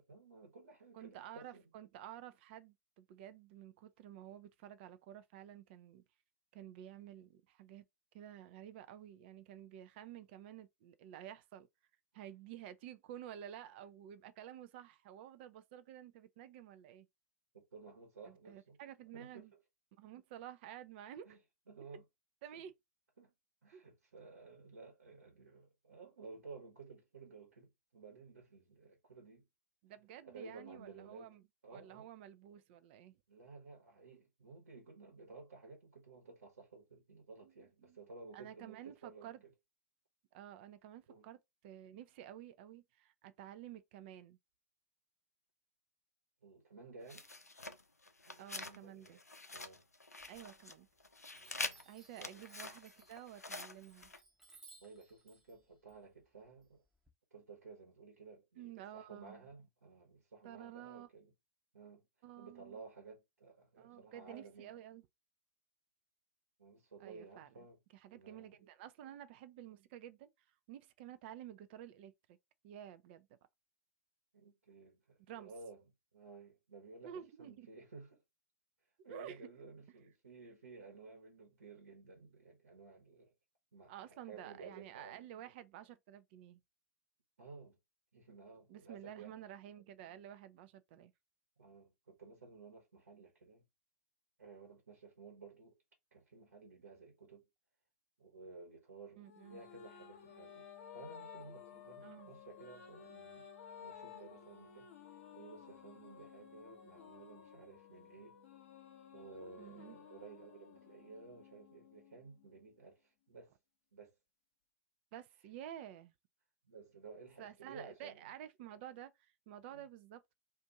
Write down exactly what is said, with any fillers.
فاهم؟ كل حاجة كنت كده اعرف تحسّي. كنت اعرف حد بجد من كتر ما هو بيتفرج على كورة فعلا كان كان بيعمل حاجات كده غريبة قوي، يعني كان بيخمن كمان اللي هيحصل، هيدي هتيجي الكون ولا لا، او يبقى كلامه صح، وافضل بصله كده انت بتنجم ولا ايه؟ دكتور محمود صلاح انت في نَفْسه. حاجة في دماغك؟ محمود صلاح قاعد معانا؟ آه. ده مين؟ فلأ يعني آه، هو طبعًا من كتر الفرجة وكده، وبعدين الناس ال الكورة دي ده بجد غريبة يعني، عند ولا هو الولاد. ولا آه، هو آه. ملبوس ولا ايه؟ لا، لأ حقيقي، ممكن يكون بيتوقع حاجات ممكن تبقى تطلع صح وتطلع غلط يعني، بس طبعًا من انا كتر ما كمان بتتفرج فكرت وكده. اه انا كمان قُل. فكرت نفسي قوي قوي اتعلم الكمان. إمم، كمانجا يعني؟ اه الكمانجة. آه. ايوه كمانجة، عايزة اجيب واحدة كده واتعلمها. والله باشوف ناس كده بتحطها على كتفها وتفضل كده زي ما تقولي كده بي بيسرحوا اه معاها، آه، بيسرحوا معاها بقى ترارا. وكده. آه، وبيطلّعوا حاجات يعني اه بصراحة بجد عالم نفسي قوي يعني. قوي. آه، بس ايوه والله فعلا عارفة دي حاجات جميلة أنا جدا، اصلا انا بحب الموسيقى جدا، ونفسي كمان اتعلم الجيتار الالكتريك، يا بجد بقى. أنتِ درامز. آه، أيوه، ده بيقول لك أساسًا في بيقول لك أساسًا في في في أنواع منه كتير جدًا، يعني أنواع ال مع اصلا الحاجات اللي ده يعني بيعزفها اقل يعني. واحد بعشر تلاف جنيه. آه، آه، بسم الله للأسف الرحمن يعني. الرحيم كده، اقل واحد بعشر تلاف. آه، كنت مثلًا وأنا في محل كده، آآ، وأنا باتمشى في مول برضه، كان في محل بيبيع زي كُتب وجيتار وبيبيع كذا حاجة من الحاجات دي، فأنا ماشي وأنا بت وأنا اه باتمشى كده فاقوم باشوف ده مثلًا بكام، يقول لي: "بُص يا فندم دي حاجة معمولة مش عارف من إيه، و مهم. وقليل أوي لمّا تلاقيها." ومش عارف إيه، بكام؟ بمية ألف بس، بس، بس ياه. بس اللي هو الحق س- اشتريها سهلة، ده عشان عارف الموضوع ده، الموضوع ده بالظبط.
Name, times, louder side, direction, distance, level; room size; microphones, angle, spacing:
voice 1, 0.0-1.6 17.5-18.8 19.1-19.6 21.2-21.4 21.7-22.0 22.5-22.6 23.2-23.3 23.6-29.5 30.2-31.4 31.6-32.1 33.3-39.5 41.1-41.3 46.4-47.3 48.2-49.2 49.5-49.8 51.3-51.6 52.2-52.4 54.8-56.8 57.3-61.3 61.7-62.1 62.4-64.7 66.6-67.8 68.1-68.6 74.3-75.8 76.1-78.2 79.0-83.3 83.7-85.2 87.4-87.8 88.1-89.4 91.6-93.7 94.4-95.8 96.1-97.5 98.2-100.7 100.9-103.5 103.8-108.4 109.1-113.6 113.9-114.1 116.6-118.3 119.7-119.8, right 4 dB, 70° right, 1.2 m, -55 dB
voice 2, 0.9-6.0 6.5-7.9 8.1-11.7 12.1-17.1 18.3-19.5 19.9-21.3 22.4-22.7 23.7-23.8 29.8-31.4 31.7-33.2 37.4-38.0 38.3-39.4 40.3-41.4 41.6-44.4 48.4-49.2 50.3-50.9 51.9-54.1 58.6-59.4 60.4-61.1 62.2-62.8 63.8-65.0 67.0-67.5 67.9-70.3 70.7-72.4 72.6-73.4 75.3-75.5 77.0-77.7 79.1-79.4 83.9-86.6 88.7-91.1 99.2-99.6 102.0-102.3 109.6-110.0 115.1-116.1 117.4-120.4, right 11 dB, 45° right, 0.4 m, -51 dB
sound 1, 47.1-48.8 49.0-50.8 51.0-54.2, left 2 dB, 85° left, 0.4 m, -46 dB
Chime, 50.2-50.9 51.2-57.1, right 3 dB, 5° right, 0.8 m, -64 dB
sound 2, 99.2-112.8, left 8 dB, 55° left, 0.8 m, -55 dB
2.5 x 2.5 x 3.9 m
figure-of-eight pair, 100°, 8 cm